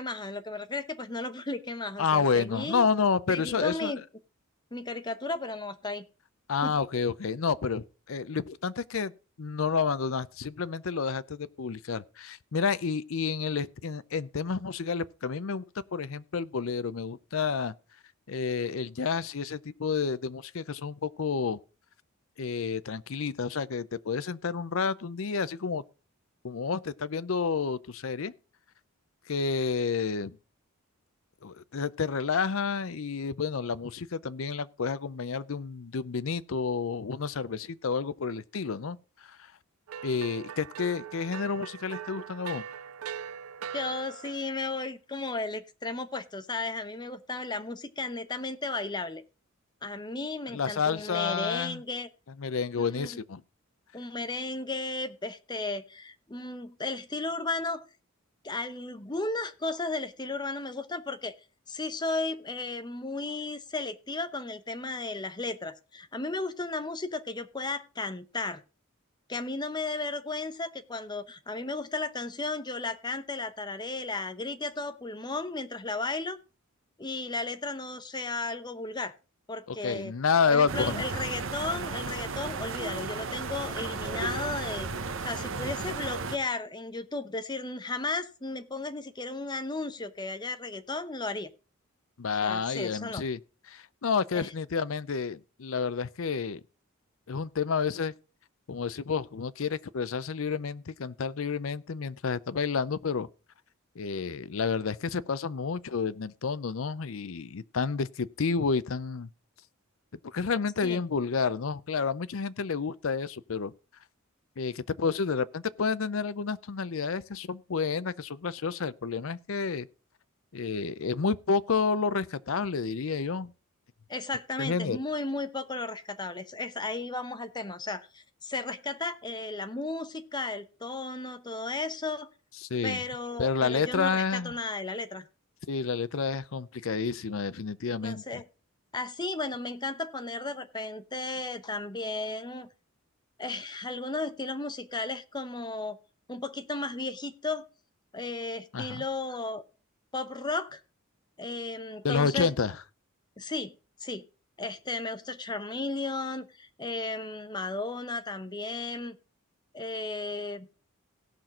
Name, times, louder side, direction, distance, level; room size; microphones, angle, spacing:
voice 1, 0.0-2.9 3.3-4.0 4.7-6.1 6.6-6.7 43.7-49.2 49.8-52.1 52.8-53.1 53.9-57.8 58.4-61.3 61.7-68.6 69.3-76.4 77.0-79.1 79.5-80.1 80.5-84.9 85.2-91.5 92.4-93.2 94.3-94.5 110.8-111.0 124.1-132.3 132.8-135.3 138.0-138.4 138.9-142.7 143.4-146.0 146.3-147.6 148.1-149.6 150.1-150.8 151.4-152.5 153.4-153.7 154.0-154.2 154.6-159.2 159.7-160.7, left 3 dB, 20° left, 0.8 m, -34 dB
voice 2, 2.0-4.0 6.5-9.1 9.4-15.6 15.9-17.7 18.3-21.6 22.4-25.8 26.4-28.3 29.3-30.4 31.4-39.0 40.0-42.6 50.5-51.8 52.4-53.4 79.7-81.0 92.2-93.4 93.7-96.6 97.3-98.1 98.7-103.3 104.0-109.3 110.3-113.7 114.6-119.9 120.5-123.5 124.6-125.0 132.7-133.0 133.4-134.5 135.7-138.4 148.7-149.0 152.0-152.8, left 5 dB, 65° left, 0.6 m, -30 dB
sound 1, 39.9-44.6, right 8 dB, 85° right, 0.4 m, -41 dB
sound 2, 80.7-86.4, right 4 dB, 65° right, 1.0 m, -34 dB
17.5 x 6.0 x 3.7 m
head